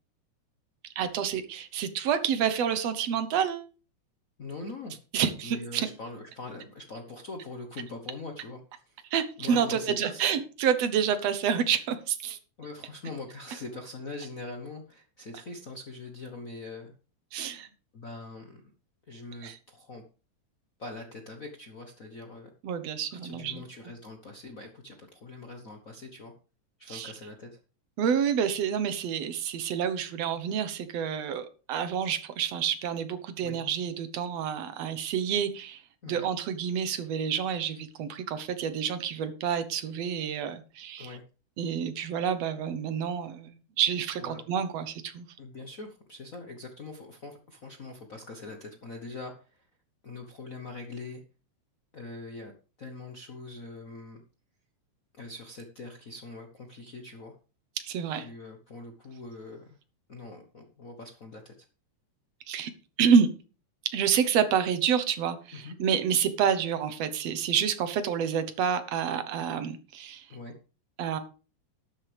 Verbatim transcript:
Attends, c'est c'est toi qui vas faire le sentimental? Non, non, mais heu, je parle je parle je parle pour toi, pour le coup, pas pour moi, tu vois? Moi Non, moi, toi, tu es ces déjà pers toi, tu es déjà passé à autre chose. ouais, franchement, moi, pers ces personnes-là, généralement, c'est triste, hein, ce que je veux dire, mais heu, ben, je me prends pas la tête avec, tu vois? C'est-à-dire, heu, à Ouais, bien sûr, partir non, du je moment où tu restes dans le passé, bah, écoute, il y a pas de problème, reste dans le passé, tu vois? Je vais pas me casser la tête. oui, oui, bah, c'est non, mais c'est c'est c'est là où je voulais en venir, c'est qu'avant, je pre enfin, je perdais beaucoup Oui. d'énergie et de temps à à essayer de, Mmh. entre guillemets, «sauver les gens» et j'ai vite compris qu'en fait, il y a des gens qui veulent pas être sauvés et heu Ouais, et puis voilà, bah, bah, maintenant, heu, je les fréquente bah, moins, quoi, c'est tout. bien sûr, c'est ça, exactement. Faut fran franchement, faut pas se casser la tête. On a déjà nos problèmes à régler, heu, il y a tellement de choses, hem, heu, sur cette terre qui sont, heu, compliquées, tu vois? C'est Que, vrai. heu, pour le coup, heu, non, on on va pas se prendre la tête. Je sais que ça paraît dur, tu vois? Mmh. Mais mais c'est pas dur, en fait. C'est c'est juste qu'en fait, on les aide pas à à, mmh, Ouais,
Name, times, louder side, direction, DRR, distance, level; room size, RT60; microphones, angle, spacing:
voice 1, 1.0-3.7 5.1-5.9 9.1-12.4 17.3-17.7 19.4-19.6 22.6-23.6 26.9-27.1 28.0-41.1 41.6-45.3 57.8-58.3 62.5-62.7 63.0-63.3 63.9-70.3 71.0-71.2, right 7 dB, 65° right, 11 dB, 2.1 m, -28 dB
voice 2, 4.4-5.0 5.4-8.6 8.9-9.0 9.4-10.3 12.6-16.9 17.9-18.6 19.1-20.0 20.8-22.5 23.1-26.3 26.8-27.6 33.4-33.6 36.0-36.3 41.0-41.2 44.1-44.4 45.4-49.7 50.0-51.2 51.9-52.5 52.8-54.2 55.1-57.3 58.2-59.8 60.1-61.5 65.5-65.8 70.3-70.5, left 3 dB, 60° left, 4 dB, 0.8 m, -42 dB
12.5 x 10.5 x 3.4 m, 0.35 s
omnidirectional pair, 3.4 m